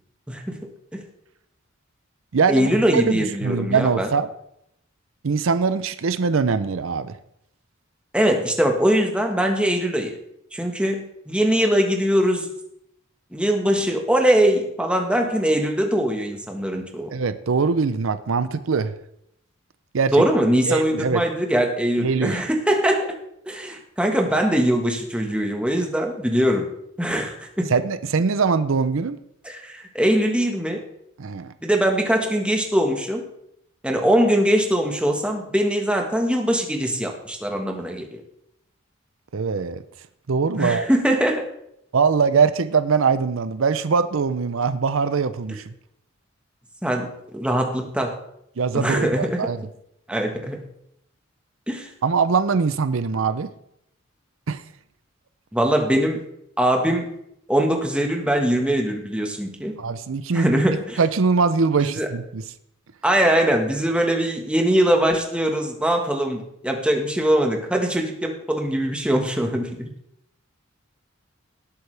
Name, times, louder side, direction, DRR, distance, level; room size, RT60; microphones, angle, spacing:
voice 1, 0.3-0.6 0.9-1.0 2.5-4.1 8.1-10.1 10.5-12.5 13.3-17.1 20.1-23.1 23.5-26.7 27.0-27.7 29.4-30.8 31.6-33.2 33.8-38.2 40.6-41.5 46.8-47.1 47.3-48.1 48.7-49.4 50.1-50.6 51.7-51.9 55.5-56.2 56.6-57.1 57.5-59.7 60.3-61.0 61.8-62.1 63.0-69.9, equal, 5° right, 2 dB, 1.4 m, -22 dB
voice 2, 2.3-4.3 5.2-7.1 17.1-18.9 19.9-20.2 20.7-21.2 22.0-22.4 27.7-29.2 31.2-31.5 39.3-39.8 40.3-40.9 41.9-45.6 48.6-49.6 52.0-53.5 54.5-54.6 59.8-60.6 61.0-62.4, right 5 dB, 75° right, 12 dB, 0.6 m, -22 dB
18.0 x 8.2 x 3.4 m, 0.75 s
head